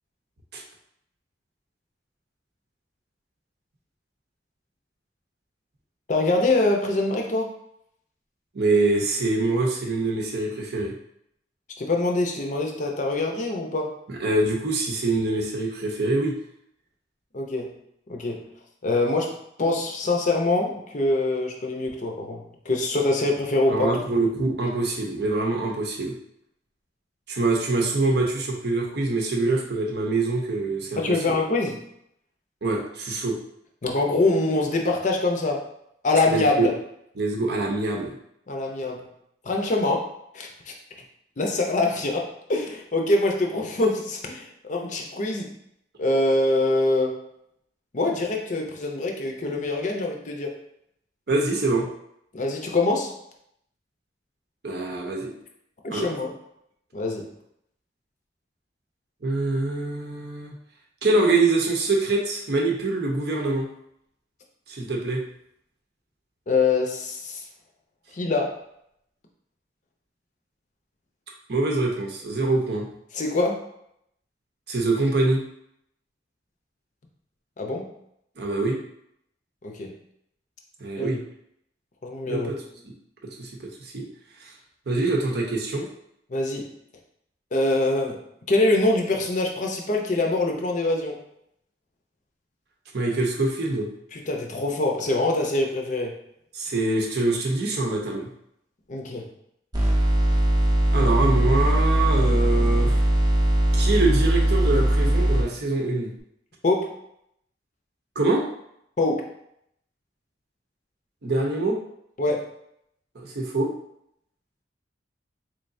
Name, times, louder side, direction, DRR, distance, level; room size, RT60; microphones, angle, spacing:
voice 1, 6.1-7.5 11.8-13.9 17.3-17.8 18.1-18.5 18.8-23.9 31.0-31.8 33.8-35.6 36.0-36.7 38.5-39.1 39.4-40.1 40.3-40.7 41.4-45.5 46.0-47.2 47.9-50.6 52.3-53.1 55.8-56.3 56.9-57.3 66.5-67.4 68.1-68.6 73.1-73.6 77.6-77.9 79.6-79.9 81.0-81.1 82.0-82.5 86.3-86.7 87.5-88.2 88.5-91.2 94.1-96.1 98.9-99.3 106.6-106.9 109.0-109.3 112.2-112.4, left 2 dB, 45° left, 1 dB, 0.5 m, -24 dB
voice 2, 8.5-10.9 14.1-16.3 23.7-26.1 27.3-31.2 32.6-33.4 36.3-36.7 37.2-38.1 51.3-51.9 54.6-55.3 55.9-56.1 59.2-60.5 61.0-63.7 64.7-65.2 71.5-72.9 74.7-75.4 78.4-78.8 80.8-81.2 82.3-82.9 83.4-83.5 83.8-84.1 84.4-84.5 84.9-85.9 92.9-93.9 96.5-98.3 100.9-103.0 103.7-106.1 108.2-108.4 111.2-111.8 113.1-113.7, right 2 dB, 60° right, 0 dB, 0.7 m, -24 dB
sound 1, 99.7-105.5, right 1 dB, 25° right, 0.6 m, -20 dB
3.9 x 3.2 x 2.6 m, 0.75 s
head